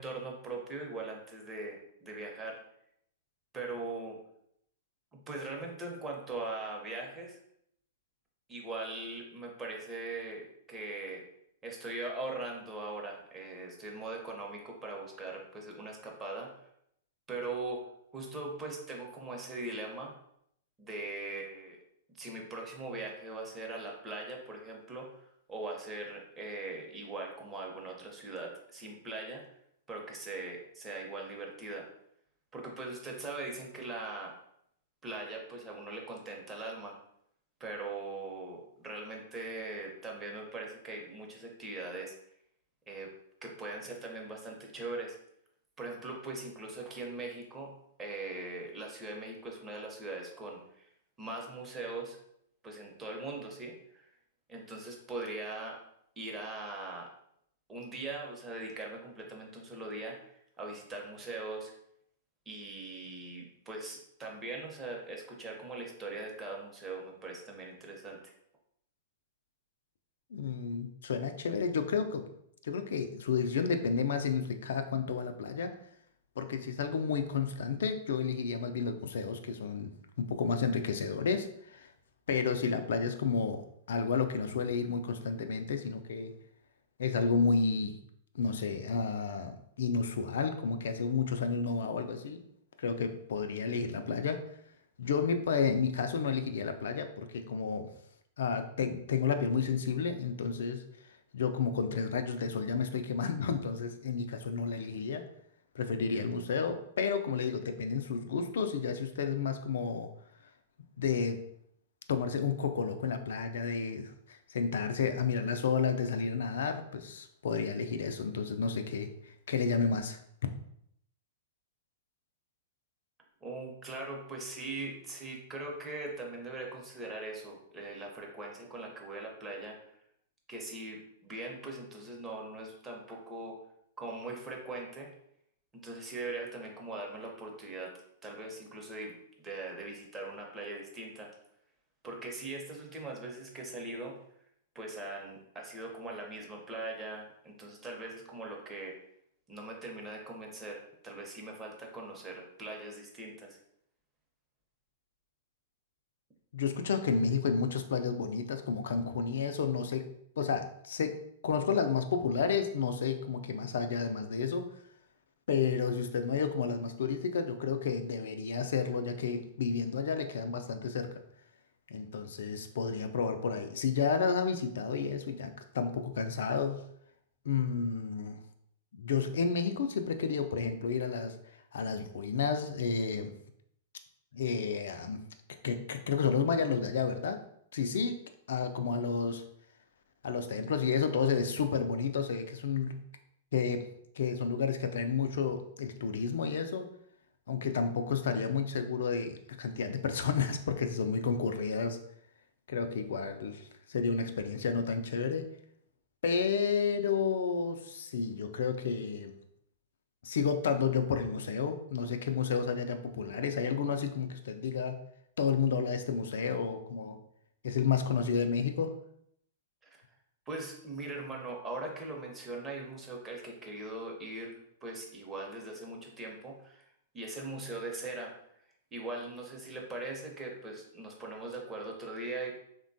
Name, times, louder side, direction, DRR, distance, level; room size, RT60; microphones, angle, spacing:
voice 1, 0.0-2.6 3.5-4.2 5.1-7.4 8.5-11.2 11.6-16.5 17.3-17.9 18.1-20.1 20.8-21.8 22.2-29.4 29.9-31.9 32.5-34.3 35.0-37.0 37.6-42.2 42.9-43.1 43.4-45.2 45.8-47.7 48.0-50.9 51.2-52.2 52.6-54.1 54.5-55.8 56.2-57.1 57.7-61.7 62.5-68.3 123.4-129.8 130.5-133.5 134.0-135.1 135.8-141.3 142.0-144.2 144.7-149.0 149.5-153.6 219.8-220.0 220.5-226.9 227.1-228.4 228.9-232.6, right 2 dB, 15° right, -1 dB, 0.7 m, -41 dB
voice 2, 70.3-72.3 72.6-75.7 76.4-79.9 80.2-81.9 82.3-86.3 87.0-88.0 88.3-92.4 92.8-94.4 95.0-97.9 98.4-100.8 101.3-105.3 105.7-110.1 111.0-111.4 112.1-120.2 156.5-160.1 160.4-161.2 161.4-164.7 165.5-171.1 171.9-176.8 177.5-178.4 178.9-181.4 181.7-183.3 184.3-185.2 185.6-187.4 187.7-188.2 188.5-189.4 190.2-193.0 193.5-193.9 194.1-196.9 197.5-202.0 202.7-205.5 206.2-209.3 210.2-215.0 215.4-217.2 217.6-218.9, left 6 dB, 80° left, 8 dB, 0.3 m, -31 dB
3.1 x 2.2 x 2.6 m, 0.71 s
hypercardioid pair, 130°, 0 cm